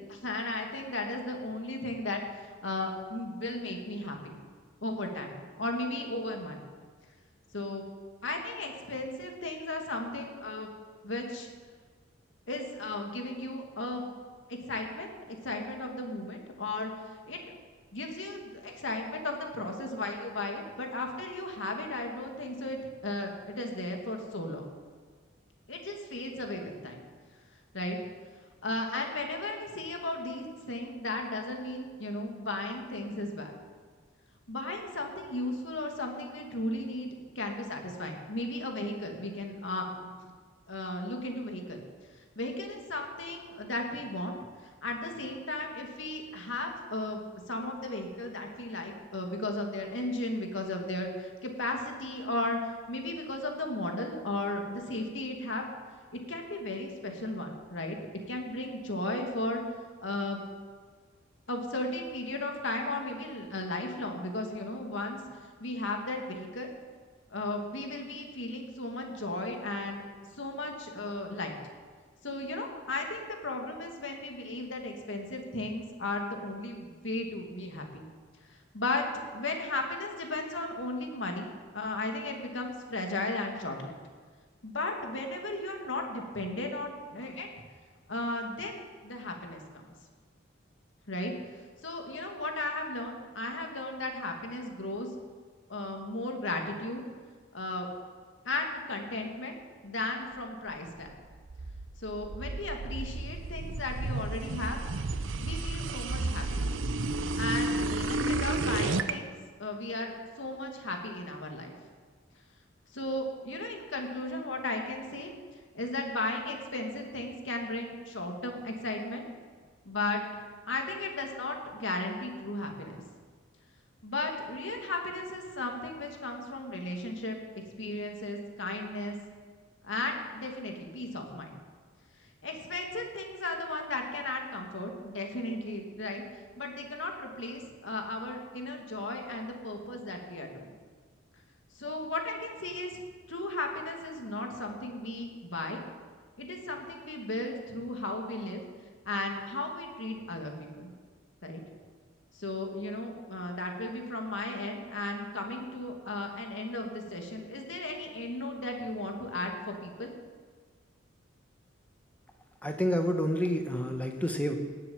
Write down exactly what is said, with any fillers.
And I think that is the only thing that uh, will make me happy over time, or maybe over money. So I think expensive things are something uh, which is uh, giving you a excitement, excitement of the moment, or it gives you excitement of the process while you buy it. But after you have it, I don't think so. It uh, it is there for so long. It just fades away with time, right? Uh, and whenever we see about these things, that doesn't mean you know buying things is bad. Buying something useful or something we truly need can be satisfying. Maybe a vehicle, we can uh, uh, look into vehicle. Vehicle is something that we want. At the same time, if we have uh, some of the vehicle that we like uh, because of their engine, because of their capacity, or maybe because of the model or the safety it have, it can be very special one, right? It can bring joy for uh, a certain period of time, or maybe uh, lifelong, because you know once we have that vehicle, uh, we will be feeling so much joy and so much uh, light. So you know I think the problem is when we believe that expensive things are the only way to be happy. But when happiness depends on only money, uh, I think it becomes fragile and short-lived. But whenever you are not dependent on it, uh, then the happiness comes, right? So, you know what I have learned? I have learned that happiness grows uh, more gratitude uh, and contentment than from price tag. So, when we appreciate things that we already have, we feel so much happy. And even without buying things, uh, we are so much happy in our life. So, you know, in conclusion, what I can say is that buying expensive things can bring short term excitement, but I think it does not guarantee true happiness. But real happiness is something which comes from relationship, experiences, kindness, and definitely peace of mind. Expensive things are the one that can add comfort, definitely, right? But they cannot replace uh, our inner joy and the purpose that we are doing. So what I can say is true happiness is not something we buy. It is something we build through how we live and how we treat other people, right? So, you know, uh, that will be from my end, and coming to uh, an end of this session. Is there any end note that you want to add for people? I think I would only uh, like to say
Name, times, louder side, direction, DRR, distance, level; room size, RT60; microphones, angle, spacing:
voice 1, 0.0-4.4 4.8-6.7 7.5-7.8 8.2-10.7 11.0-11.5 12.5-14.1 14.7-16.9 17.3-17.4 17.9-24.7 25.7-27.0 27.7-28.0 28.6-33.5 34.5-40.1 40.7-41.8 42.4-44.3 44.6-52.6 52.9-55.6 56.1-58.0 58.3-59.6 60.0-60.4 61.5-65.2 65.6-66.7 67.3-70.0 70.4-71.6 72.2-78.0 78.7-79.1 79.3-83.9 84.6-87.5 88.1-89.9 91.1-91.3 91.8-95.1 95.7-97.0 97.5-97.9 98.4-99.6 99.8-101.1 102.0-104.8 105.4-106.6 107.3-109.3 109.6-111.7 112.9-115.3 115.7-119.3 119.9-120.2 120.7-123.0 124.0-129.2 129.8-131.6 132.4-140.7 141.8-143.0 143.3-145.8 146.4-148.6 149.1-150.9 151.4-151.6 152.3-160.1, left 2 dB, 75° left, 3 dB, 2.2 m, -35 dB
sound 1, 101.1-109.1, right 2 dB, 85° right, 0.8 m, -32 dB
voice 2, 162.6-164.5, equal, 10° left, 4 dB, 1.2 m, -29 dB
18.5 x 7.6 x 7.2 m, 1.5 s
head